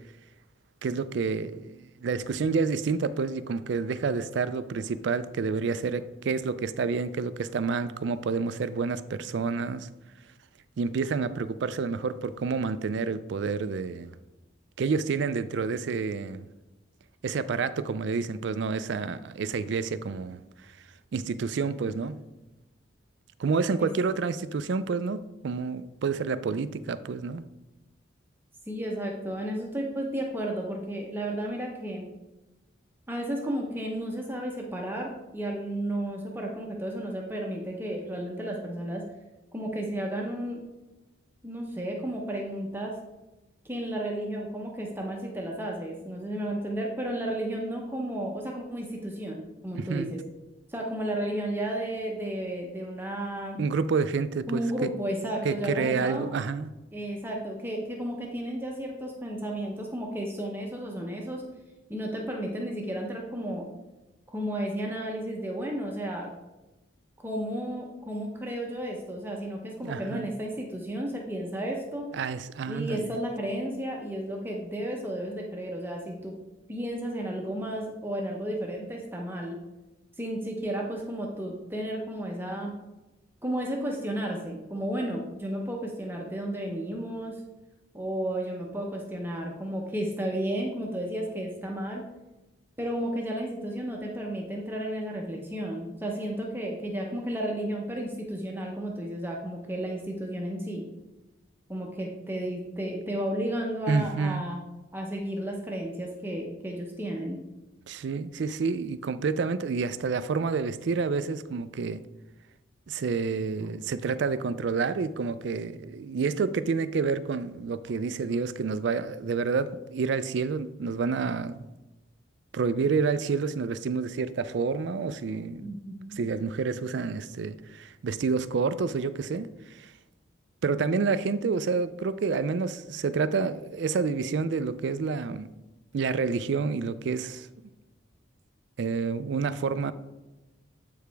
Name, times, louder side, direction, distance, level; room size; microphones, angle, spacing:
voice 1, 0.8-9.9 10.8-14.1 14.8-16.5 17.2-20.4 21.1-22.1 23.4-27.4 49.7-50.1 53.6-54.9 55.4-56.7 69.8-70.3 72.1-73.0 103.9-104.4 107.9-112.0 112.9-121.6 122.5-125.7 126.1-129.9 130.6-135.5 135.9-137.5 138.8-139.9, right 5 dB, 60° right, 0.3 m, -29 dB
voice 2, 28.7-32.0 33.1-39.0 39.5-40.6 41.4-42.9 43.6-50.2 50.7-53.6 54.5-56.3 56.9-61.4 61.9-63.6 64.3-66.3 67.2-72.1 72.7-76.3 76.7-79.6 80.2-82.7 83.4-87.4 87.9-92.1 92.8-100.8 101.7-104.6 104.9-107.4 125.6-126.2, right 1 dB, 10° right, 0.7 m, -33 dB
7.9 x 4.9 x 3.4 m
head